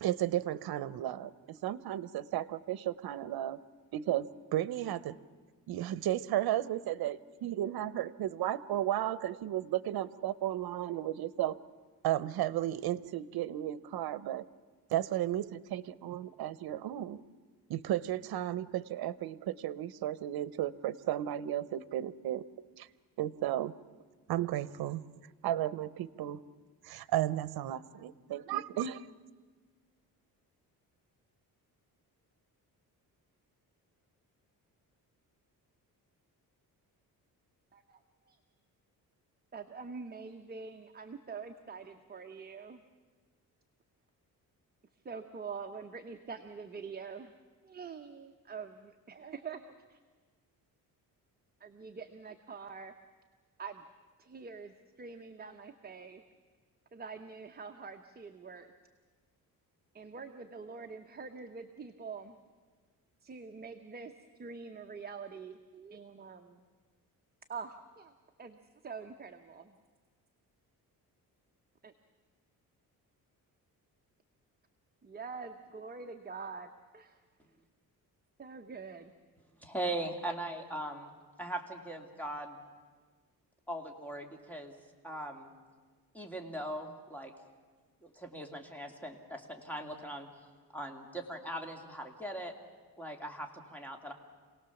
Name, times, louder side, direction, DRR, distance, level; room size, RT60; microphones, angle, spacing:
voice 1, 0.0-3.6 3.9-4.3 4.5-5.2 5.7-11.6 12.0-14.4 14.9-17.2 17.7-22.4 22.8-22.9 23.2-23.7 24.3-25.0 25.4-26.4 26.8-29.1, right 12 dB, 80° right, 17 dB, 0.8 m, -34 dB
voice 2, 37.7-38.4 39.5-42.8 45.0-47.3 47.6-50.0 51.6-52.9 53.6-53.8 54.2-56.2 56.9-58.7 59.9-62.4 63.2-64.1 64.4-66.6 67.5-68.1 68.4-68.6 68.8-69.7 71.8-71.9 75.0-77.2 78.4-79.1, right 5 dB, 25° right, 6 dB, 1.0 m, -45 dB
voice 3, 79.6-82.6 83.7-84.7 85.0-85.5 86.1-87.3 88.0-90.3 90.7-92.5 93.0-94.1, right 1 dB, 5° left, 3 dB, 2.4 m, -40 dB
27.5 x 18.0 x 7.1 m, 1.4 s
cardioid pair, 130°, 37 cm